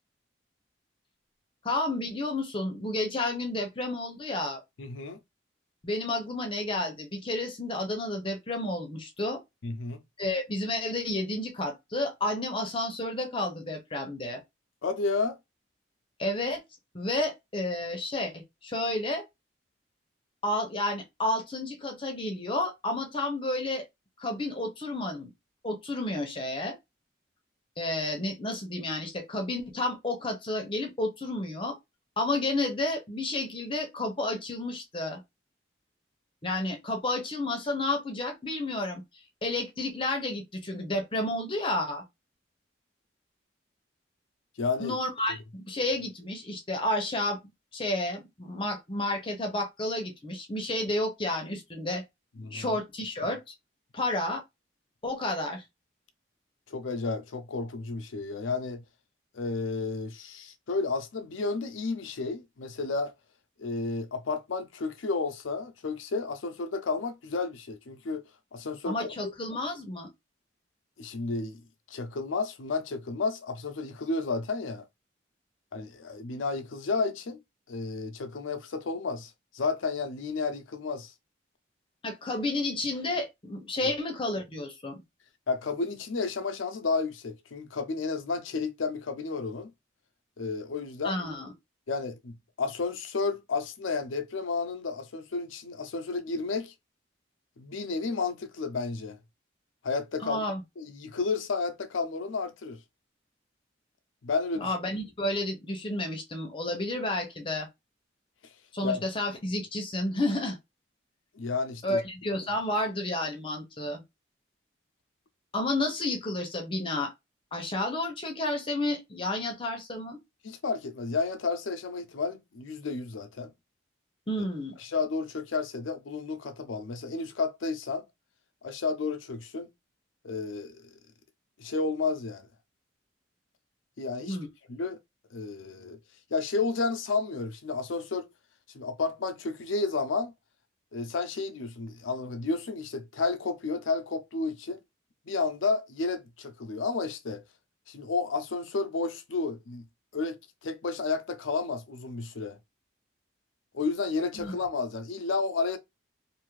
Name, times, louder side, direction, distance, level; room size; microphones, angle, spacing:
voice 1, 1.6-4.6 5.8-9.4 10.2-14.4 16.2-16.6 16.9-19.2 20.4-23.8 24.2-25.3 25.6-26.8 27.8-31.8 32.2-35.2 36.4-39.0 39.4-42.0 44.8-47.4 47.7-52.0 52.5-53.5 53.9-54.4 55.0-55.6 68.9-70.1 82.0-85.0 91.0-91.5 100.2-100.6 104.6-107.7 108.7-110.6 111.8-114.0 115.5-117.1 117.5-120.2 124.3-124.7 134.3-134.5 154.4-154.5, left 1 dB, 25° left, 0.7 m, -31 dB
voice 2, 4.8-5.2 9.6-10.0 14.8-15.4 44.6-45.0 52.4-52.8 56.7-58.8 59.3-63.1 63.6-68.2 68.5-69.3 71.0-71.6 71.9-74.9 75.7-77.4 77.7-81.1 83.8-83.9 85.5-89.7 90.4-91.2 91.9-96.7 97.6-99.2 99.8-100.4 100.8-102.8 104.2-104.7 108.8-109.0 111.3-112.0 120.4-123.5 124.8-128.1 128.6-129.7 130.2-130.8 131.6-132.5 134.0-134.4 134.7-135.0 135.3-136.0 136.3-138.3 138.7-140.3 140.9-144.8 145.3-147.4 147.9-149.8 150.1-152.6 153.7-155.8, left 4 dB, 90° left, 0.5 m, -31 dB
2.6 x 2.5 x 3.1 m
head